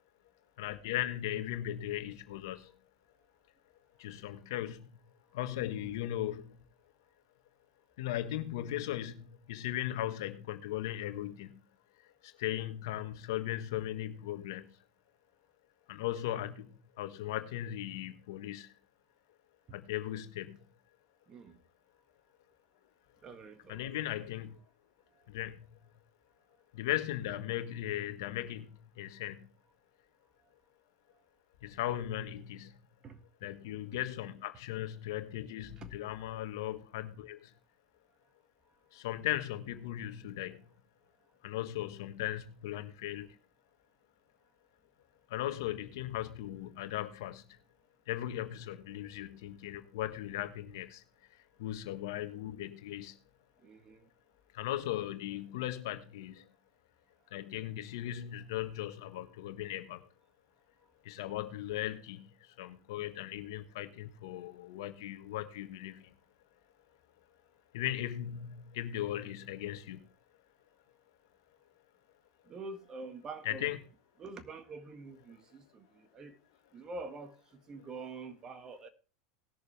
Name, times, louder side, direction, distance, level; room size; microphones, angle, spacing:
voice 1, 0.6-2.7 4.0-4.8 5.3-6.5 8.0-11.5 12.2-14.7 15.9-16.7 17.0-18.7 19.7-20.6 23.7-24.6 25.3-25.6 26.7-28.7 29.0-29.5 31.6-32.7 33.4-37.5 38.9-40.6 41.4-43.3 45.3-47.4 48.1-51.0 51.6-53.1 54.5-56.4 57.3-60.0 61.0-62.3 62.6-66.0 67.7-70.0 73.4-73.8, left 13 dB, 75° left, 1.4 m, -37 dB
voice 2, 21.3-21.6 23.2-23.8 33.0-33.5 35.8-35.9 53.6-54.1 72.5-73.7 74.2-76.4 76.7-78.9, right 3 dB, 30° right, 1.8 m, -46 dB
19.0 x 6.8 x 3.4 m
hypercardioid pair, 105°, 2 cm